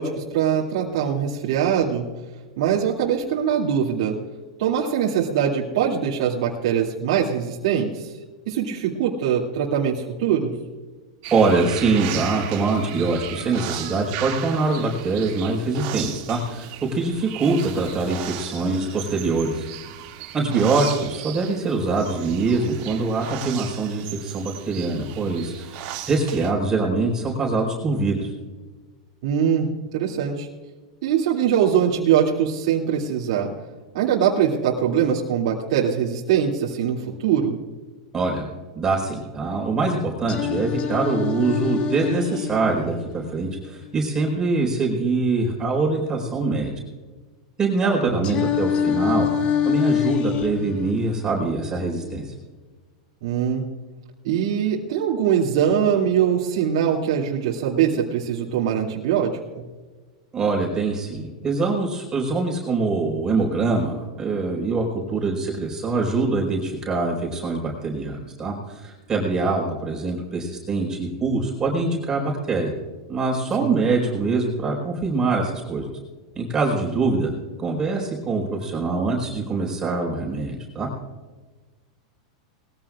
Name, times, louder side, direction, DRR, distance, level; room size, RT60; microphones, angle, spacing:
voice 1, 0.0-2.1 2.6-4.2 4.6-8.1 8.5-10.5 20.5-20.8 29.2-30.5 31.0-33.5 33.9-37.6 48.2-48.5 53.2-53.6 54.2-59.6 73.6-73.8, right 8 dB, 70° right, -4 dB, 2.5 m, -22 dB
sound 1, 11.2-26.5, right 11 dB, 50° right, 2.3 m, -36 dB
voice 2, 11.3-19.7 20.3-28.3 38.1-38.5 38.7-46.7 47.6-49.3 49.6-52.3 60.3-72.7 73.1-75.9 76.3-77.3 77.6-80.9, right 3 dB, 20° right, -2 dB, 4.8 m, -24 dB
Singing, 40.3-44.3 48.2-52.3, left 7 dB, 35° left, 1.7 m, -26 dB
21.0 x 15.0 x 2.4 m, 1.3 s
supercardioid pair, 125°, 3 cm